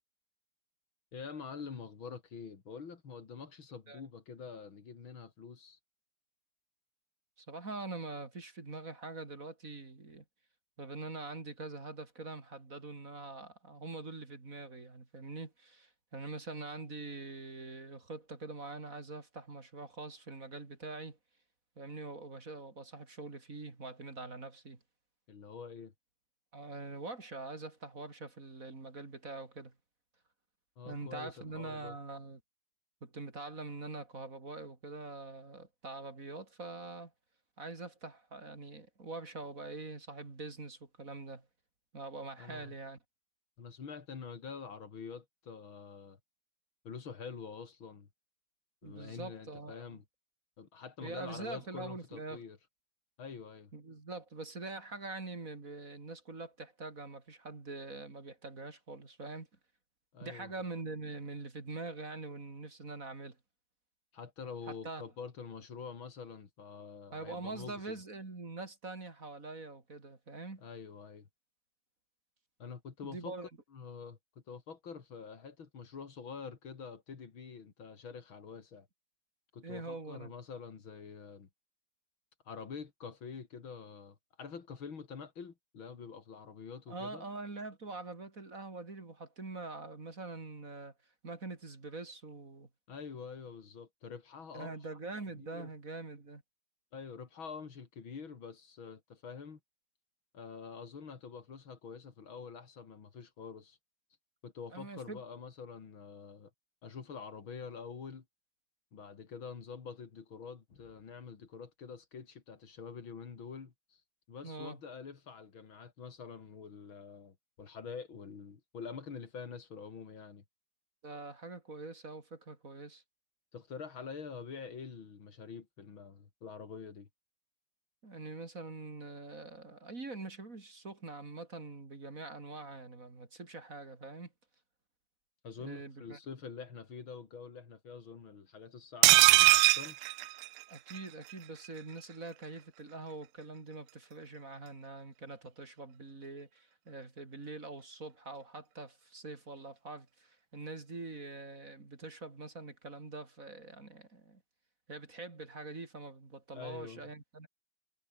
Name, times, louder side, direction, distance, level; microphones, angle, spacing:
voice 1, 1.1-5.8 25.3-25.9 30.8-32.0 42.4-42.7 43.6-46.2 46.8-48.1 48.8-50.0 50.6-52.6 53.2-53.7 60.1-60.5 64.1-68.0 70.6-71.3 72.6-73.4 73.7-74.2 74.5-78.9 79.5-81.5 82.4-87.2 92.9-94.7 95.4-95.7 96.9-99.6 100.3-103.8 104.4-106.5 106.8-108.2 108.9-114.0 114.3-120.4 123.5-127.1 135.4-140.0 156.5-157.1, left 6 dB, 70° left, 3.3 m, -46 dB
voice 2, 7.4-10.2 10.8-21.2 21.8-24.8 26.5-29.7 30.9-32.4 33.0-37.1 37.6-41.5 41.9-43.0 48.8-50.0 51.0-52.4 53.7-59.5 60.2-63.4 64.7-65.0 67.1-70.7 73.0-73.5 79.6-80.3 86.9-90.9 91.2-92.7 94.5-96.4 104.7-105.2 114.4-114.8 121.0-123.0 128.0-134.3 135.6-136.2 139.1-139.3 140.7-154.4 154.9-157.5, right 3 dB, 40° right, 3.5 m, -44 dB
sound 1, 139.0-141.0 141.3-141.4 141.7-141.8, right 18 dB, 85° right, 1.5 m, -22 dB
omnidirectional pair, 2.3 m